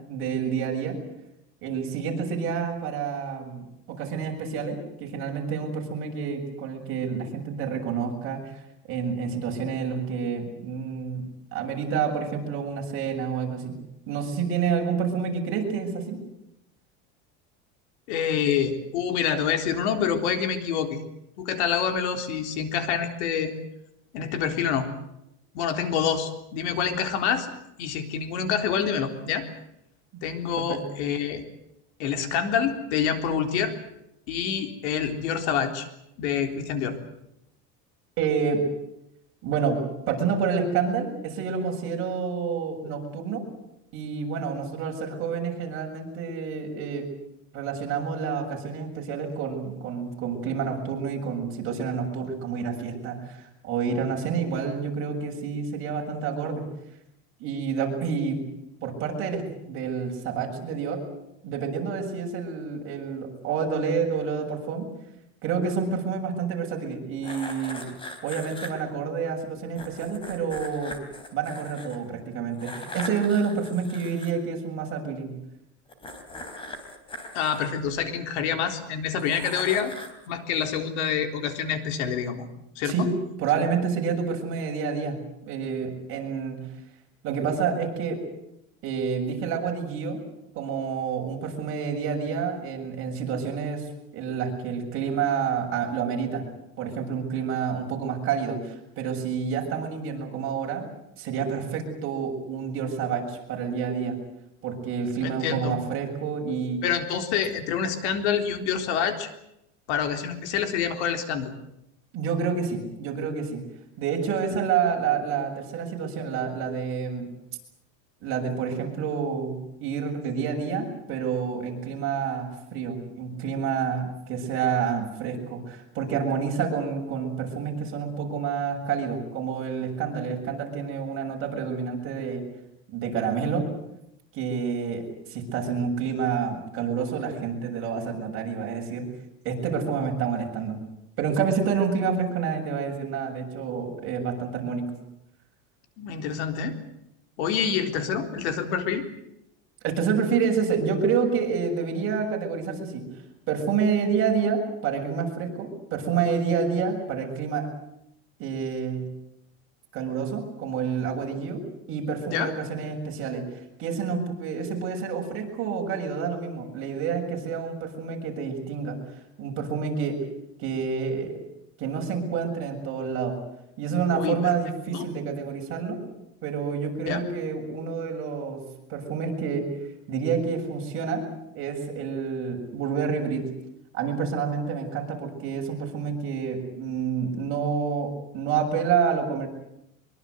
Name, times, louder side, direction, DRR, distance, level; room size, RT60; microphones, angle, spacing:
voice 1, 0.1-1.0 1.6-8.5 8.9-11.2 11.5-13.8 14.1-16.2 30.1-30.2 30.6-30.8 38.2-38.7 39.4-43.5 43.9-47.1 47.5-56.7 57.4-58.5 58.8-61.0 61.4-64.9 65.4-67.9 68.2-71.0 71.3-75.3 82.8-86.6 87.2-88.2 88.8-90.3 90.6-96.5 96.8-100.9 101.2-104.2 104.6-106.8 112.1-113.6 114.0-117.3 118.2-132.5 132.9-133.7 134.3-139.1 139.4-140.8 141.2-144.9 149.8-153.1 153.5-157.7 158.4-159.1 159.9-163.4 163.8-169.0 169.4-170.2 170.6-171.4 171.8-173.4 173.8-176.0 176.4-179.7 180.1-181.3 181.5-183.5 183.9-189.5, right 6 dB, 40° right, 1 dB, 7.1 m, -28 dB
voice 2, 18.1-21.0 21.4-23.5 24.1-24.9 25.5-27.5 27.8-29.4 30.2-31.4 32.0-33.7 34.3-35.9 36.2-37.0 77.3-79.9 80.3-82.4 82.8-83.1 105.2-105.8 106.8-109.3 109.9-111.5 146.0-146.8 147.4-149.0 162.3-162.5 174.1-174.5 174.9-175.0 177.1-177.2, left 7 dB, 80° left, 7 dB, 3.9 m, -27 dB
sound 1, 67.2-68.7 69.8-72.0 72.6-74.3 75.9-78.3 79.2-80.3, left 1 dB, 15° left, 4.0 m, -39 dB
24.0 x 23.5 x 8.0 m, 0.82 s
cardioid pair, 160°, 34 cm